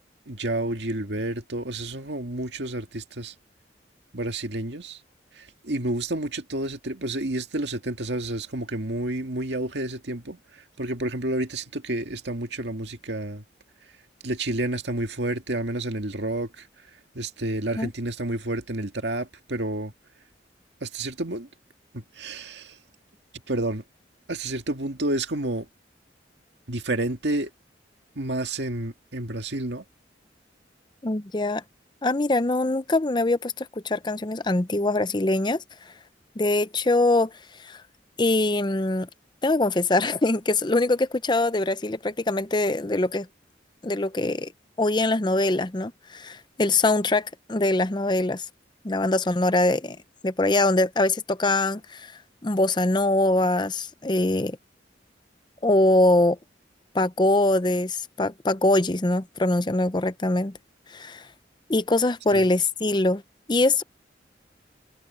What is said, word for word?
Yao Gilberto, o sea, son como muchos artistas brasileños. Y me gusta mucho todo ese trip, pues, y es de los setenta, ¿sabes? O sea, es como que muy, muy auge de ese tiempo. Porque, por ejemplo, ahorita siento que está mucho la música, la chilena está muy fuerte, al menos en el rock. Este, la Ujú. argentina está muy fuerte en el trap, pero hasta cierto punto, perdón, hasta cierto punto es como diferente más en, en Brasil, ¿no? Ya. Ah, mira, no, nunca me había puesto a escuchar canciones antiguas brasileñas. De hecho, y mm, tengo que confesar que es lo único que he escuchado de Brasil es prácticamente de, de lo que de lo que oía en las novelas, ¿no? El soundtrack de las novelas, la banda sonora de, de por allá, donde a veces tocan bossa novas eh, o pagodes, pa- pagoyis, ¿no? Pronunciando correctamente. Y cosas por Sí. el estilo. Y es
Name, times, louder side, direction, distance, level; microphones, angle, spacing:
voice 1, 0.3-3.3 4.1-5.0 5.3-13.4 14.2-16.9 17.1-19.9 20.8-21.5 21.9-22.8 23.5-23.8 24.3-25.7 26.7-27.5 28.2-29.8 62.3-62.5, right 1 dB, 70° right, 2.0 m, -30 dB
voice 2, 31.0-31.6 32.0-35.6 36.4-37.3 37.6-37.8 38.2-39.1 39.4-43.3 43.8-44.5 44.8-48.5 48.8-50.0 50.2-52.1 52.4-54.6 55.6-56.4 56.9-60.5 60.9-61.3 61.7-63.2 63.5-63.8, left 2 dB, 25° left, 0.6 m, -23 dB
head